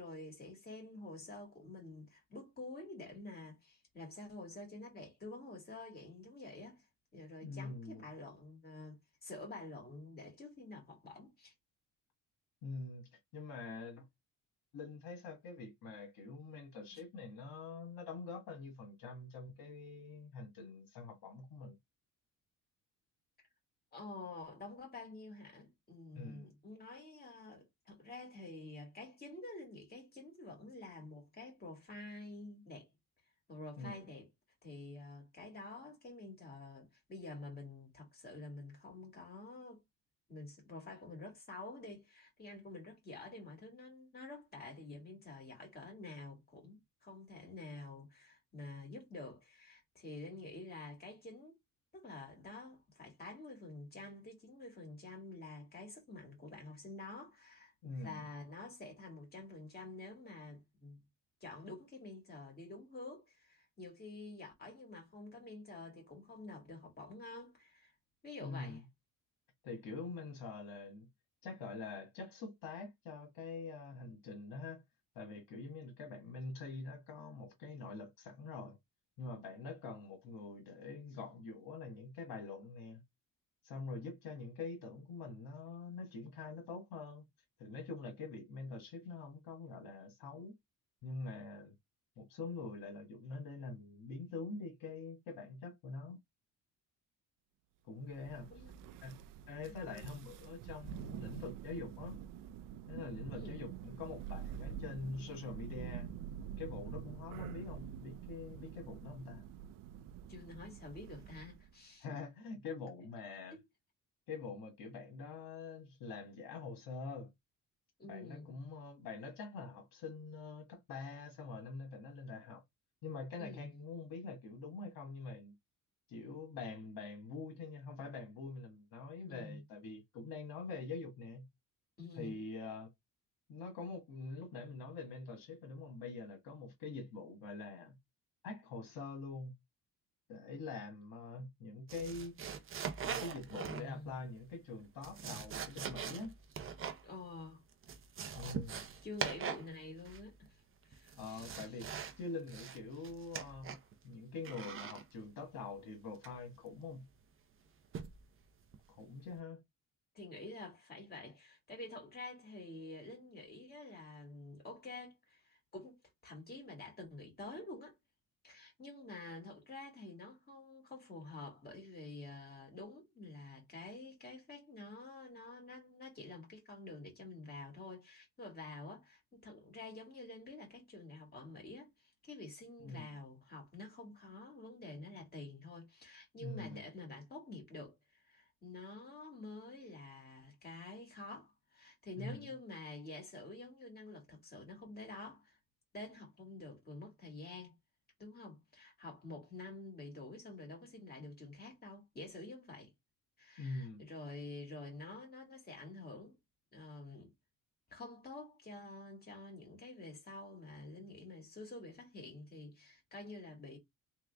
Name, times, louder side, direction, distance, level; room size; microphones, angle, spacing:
voice 1, 0.0-6.9 7.1-11.5 16.9-17.0 23.9-32.9 33.5-34.3 34.6-39.8 40.3-51.5 51.9-61.0 61.4-67.9 68.2-68.8 98.5-98.8 99.7-100.1 103.3-103.6 110.3-112.1 113.5-113.6 118.0-118.5 123.4-123.8 129.3-129.6 132.0-132.4 143.6-144.2 147.0-147.6 149.0-150.4 150.8-151.7 160.1-167.9 168.4-195.6 195.9-197.7 198.2-202.9 203.4-206.4 206.7-207.3 207.9-213.8, left 2 dB, 30° left, 2.4 m, -49 dB
voice 2, 7.4-8.1 12.6-14.1 14.7-21.8 26.1-26.5 33.8-34.1 57.8-58.2 68.4-68.8 69.6-71.1 71.4-74.8 75.1-78.8 79.2-83.0 83.6-87.3 87.6-90.5 91.0-91.7 92.2-96.2 97.9-98.5 99.0-99.2 99.5-102.2 102.9-106.1 106.6-109.4 112.0-113.6 114.3-117.3 118.1-122.6 123.0-125.5 126.1-131.5 132.2-132.9 133.5-138.0 138.4-139.5 140.3-142.3 143.0-146.4 148.3-148.9 151.2-151.9 152.2-157.1 158.9-159.6 182.8-183.1 186.4-186.8 192.2-192.5 203.6-204.0, left 4 dB, 85° left, 1.5 m, -45 dB
Thunder, 98.1-111.7, right 9 dB, 75° right, 0.5 m, -47 dB
sound 1, 141.9-144.1 144.8-147.1 147.4-147.5 147.7-149.7 150.0-150.5 150.9-152.2 152.5-153.9 154.5-155.0 156.2-156.6 157.9-158.3 158.7-159.0, right 7 dB, 40° right, 0.8 m, -42 dB
3.7 x 2.9 x 3.4 m
cardioid pair, 125°, 34 cm